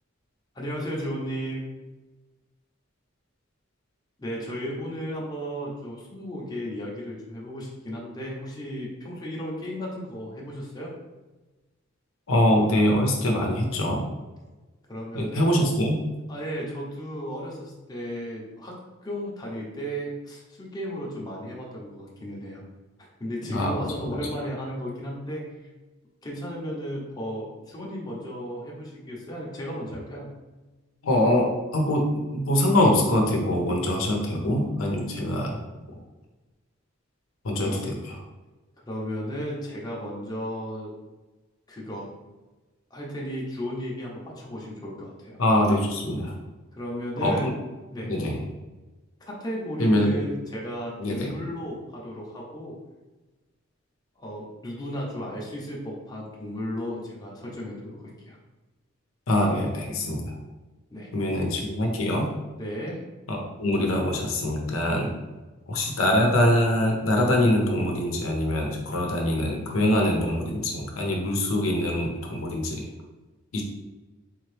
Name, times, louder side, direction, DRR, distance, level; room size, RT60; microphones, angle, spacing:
voice 1, 0.5-1.6 4.2-10.9 14.9-15.6 16.3-18.8 19.0-22.6 23.2-25.7 26.2-30.3 37.6-37.8 38.9-41.0 41.7-42.1 42.9-45.4 46.7-47.5 47.9-48.1 49.2-52.8 54.2-58.4 60.9-61.4 62.6-63.0, equal, 20° left, -4 dB, 0.8 m, -34 dB
voice 2, 12.3-14.0 15.1-16.0 23.5-23.7 31.0-35.6 37.4-37.8 45.4-46.3 47.2-47.5 48.0-48.4 49.8-50.1 51.0-51.3 59.3-60.4 61.1-62.3 63.3-65.1 65.7-72.8 73.5-73.6, left 1 dB, 80° left, 1 dB, 0.7 m, -23 dB
3.6 x 2.9 x 3.3 m, 1.2 s
head